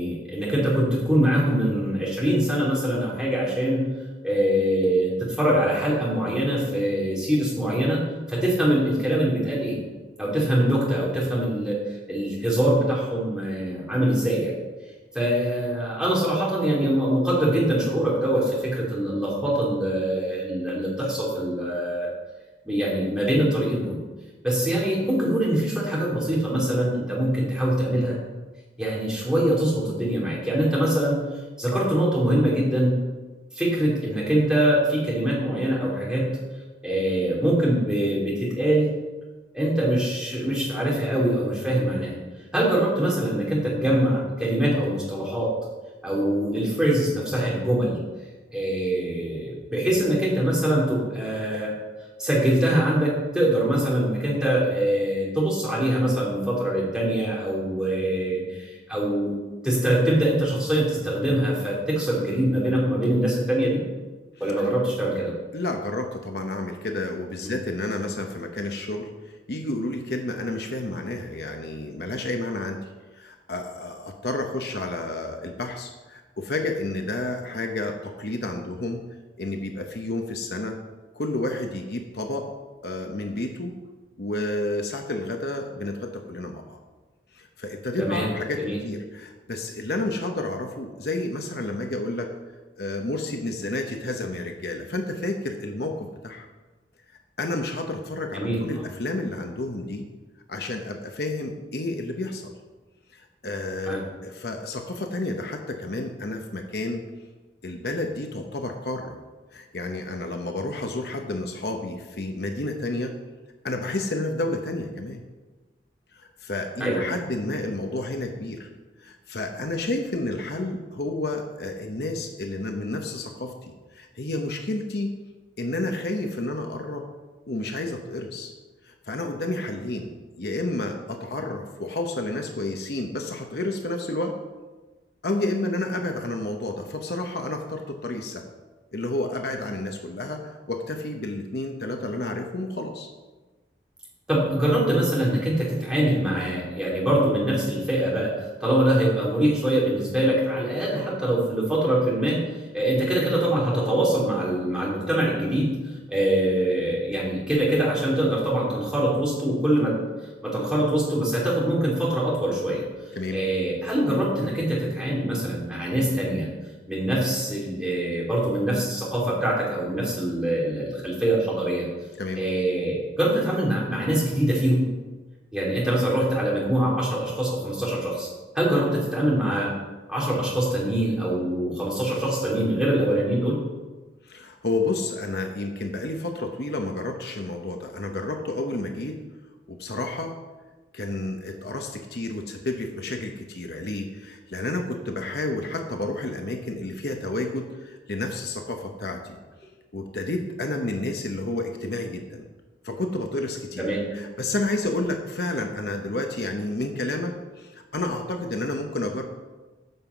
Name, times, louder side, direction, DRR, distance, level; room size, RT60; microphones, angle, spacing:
voice 1, 0.0-3.8 4.2-8.0 8.3-9.8 10.2-11.8 12.1-14.5 15.1-22.1 22.6-24.0 24.4-28.2 28.8-31.2 31.6-32.9 33.5-36.2 36.8-38.9 39.5-42.2 42.5-45.5 46.0-48.0 48.5-51.7 52.2-59.3 59.6-63.8 64.4-65.3 67.4-67.5 88.0-88.3 88.6-88.8 98.3-98.8 103.8-104.0 116.8-117.0 144.3-148.3 148.6-152.4 152.7-155.7 156.1-159.9 160.4-162.8 163.3-166.5 166.9-171.9 172.3-174.8 175.5-178.3 178.5-179.7 180.1-183.6 203.8-204.0, right 1 dB, 5° right, -6 dB, 3.1 m, -23 dB
voice 2, 65.5-79.0 79.4-80.8 81.1-82.5 82.8-83.8 84.2-86.8 87.3-92.3 92.8-96.5 97.4-100.1 100.5-102.5 103.1-107.0 107.6-109.2 109.5-113.1 113.6-115.2 116.1-118.7 119.0-125.2 125.6-127.1 127.5-128.5 128.8-130.1 130.4-134.4 135.2-138.4 138.9-143.1 163.2-163.4 172.2-172.4 184.2-189.2 189.7-190.4 190.9-199.4 199.9-202.5 202.8-209.2, left 2 dB, 65° left, 4 dB, 0.9 m, -30 dB
9.6 x 5.7 x 7.0 m, 1.2 s
head